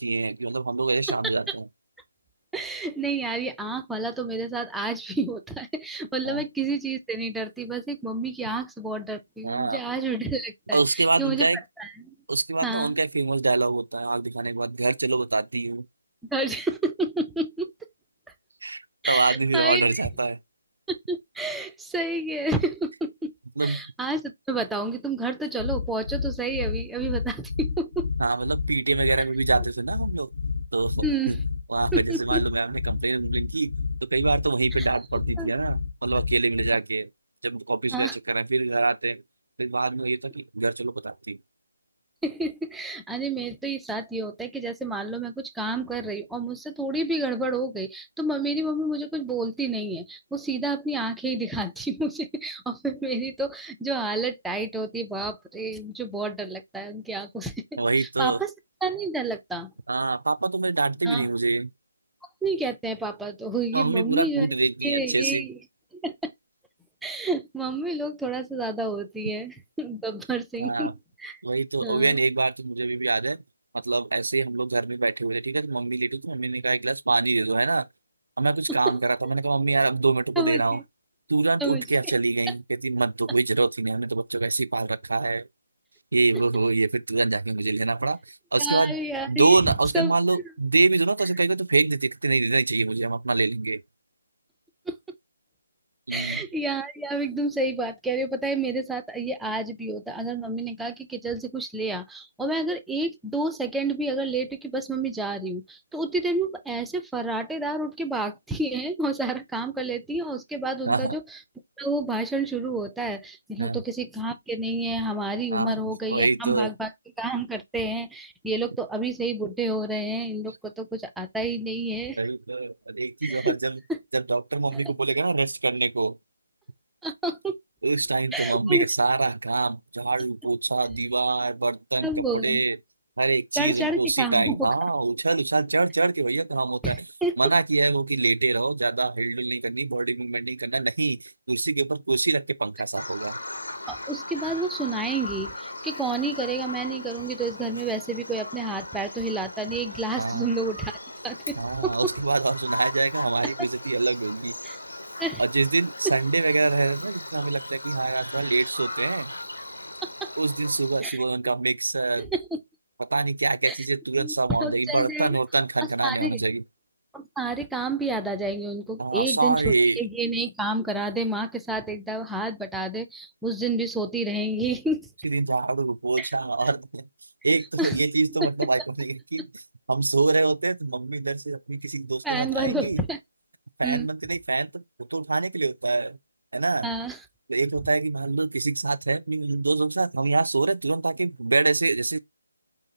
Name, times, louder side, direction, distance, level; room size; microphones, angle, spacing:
voice 1, 0.0-1.6 6.3-6.4 9.4-9.8 10.7-11.6 12.3-15.9 18.6-18.8 19.1-20.4 23.6-23.8 28.2-30.3 30.7-31.4 31.7-33.7 34.0-37.1 37.4-39.2 39.6-41.4 57.8-58.4 59.9-61.7 63.7-65.4 70.6-70.9 71.4-73.4 73.8-77.9 78.4-80.8 81.3-85.5 86.1-89.0 89.3-93.8 96.1-96.4 110.9-111.2 113.6-113.8 115.5-115.8 116.1-116.7 122.2-123.8 124.1-126.2 127.8-132.8 133.2-137.1 137.4-143.4 150.2-150.5 151.6-154.6 155.4-159.3 160.4-162.3 163.0-166.6 169.0-170.0 175.2-177.1 177.4-179.6 179.9-183.0 183.8-184.8 185.1-186.2 186.5-186.9 187.5-192.2, right 3 dB, 65° right, 0.4 m, -25 dB
voice 2, 2.5-11.5 11.8-12.1 12.6-12.9 16.3-17.7 19.0-19.9 20.9-23.3 23.6-28.1 31.0-31.4 31.9-32.4 34.8-34.9 35.4-35.5 37.9-38.1 42.2-57.7 58.0-58.5 58.8-59.7 61.0-61.3 62.4-64.5 64.8-65.6 66.0-66.3 67.0-70.9 71.2-71.4 71.8-72.2 78.7-78.9 80.4-80.8 81.6-81.8 88.6-89.6 89.9-90.1 94.9-95.0 96.1-111.4 111.8-116.9 117.2-122.2 123.2-123.5 124.7-124.8 127.0-127.6 128.3-128.8 132.0-132.6 133.5-134.7 136.8-137.3 143.9-151.0 151.2-152.1 154.6-154.8 155.2-155.4 160.2-160.3 161.0-161.2 162.2-162.6 163.7-163.8 164.2-165.4 166.0-166.4 167.1-175.1 176.2-176.3 177.8-178.0 178.4-178.5 182.2-183.2 183.8-184.1 186.8-187.2, right 2 dB, 5° right, 0.4 m, -29 dB
sound 1, 25.6-36.7, left 5 dB, 50° left, 0.5 m, -30 dB
Bird vocalization bird call bird song, 142.9-161.0, left 1 dB, 80° left, 1.0 m, -37 dB
4.8 x 2.7 x 2.9 m
figure-of-eight pair, 150°, 0 cm